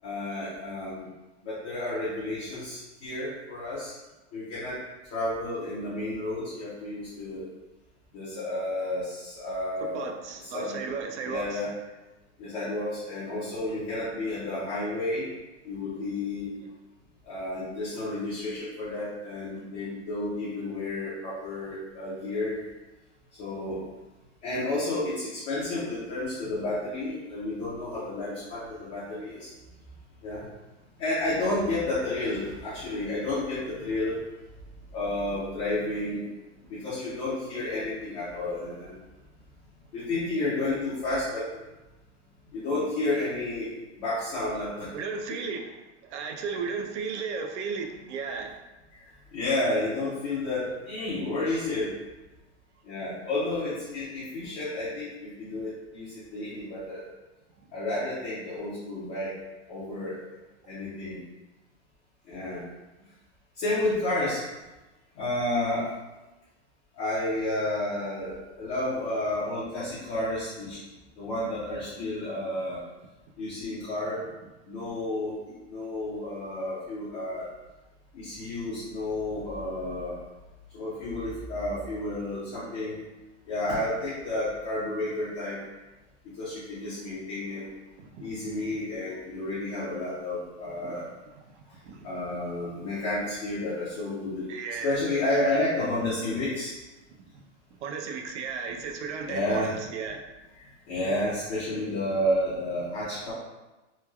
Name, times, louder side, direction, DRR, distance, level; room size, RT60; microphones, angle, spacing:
voice 1, 0.0-1.1 1.4-3.9 4.3-4.8 5.1-7.5 8.1-10.1 10.5-10.8 11.3-11.7 12.4-15.3 15.6-16.5 17.3-22.6 23.4-23.8 24.4-29.5 30.2-30.4 31.0-34.2 34.9-36.3 36.7-38.9 39.9-41.5 42.5-43.7 44.0-44.9 48.9-49.0 49.3-51.9 52.8-57.0 57.7-59.3 59.7-60.2 60.7-61.2 62.3-62.7 63.6-64.4 65.2-65.9 67.0-70.8 71.2-72.8 73.4-74.3 74.7-75.3 75.7-77.5 78.1-80.2 80.7-83.0 83.5-85.6 86.4-87.6 88.2-91.1 92.0-94.5 94.8-96.7 99.3-99.7 100.9-103.3, left 2 dB, 20° left, -11 dB, 0.4 m, -31 dB
voice 2, 9.8-11.7 16.6-16.7 32.0-32.1 44.9-48.5 88.0-88.5 90.8-91.1 91.3-92.1 92.9-93.0 94.5-95.0 97.3-97.4 97.7-100.2, right 5 dB, 70° right, 4 dB, 0.5 m, -35 dB
3.1 x 2.2 x 2.3 m, 1.1 s
supercardioid pair, 165°, 36 cm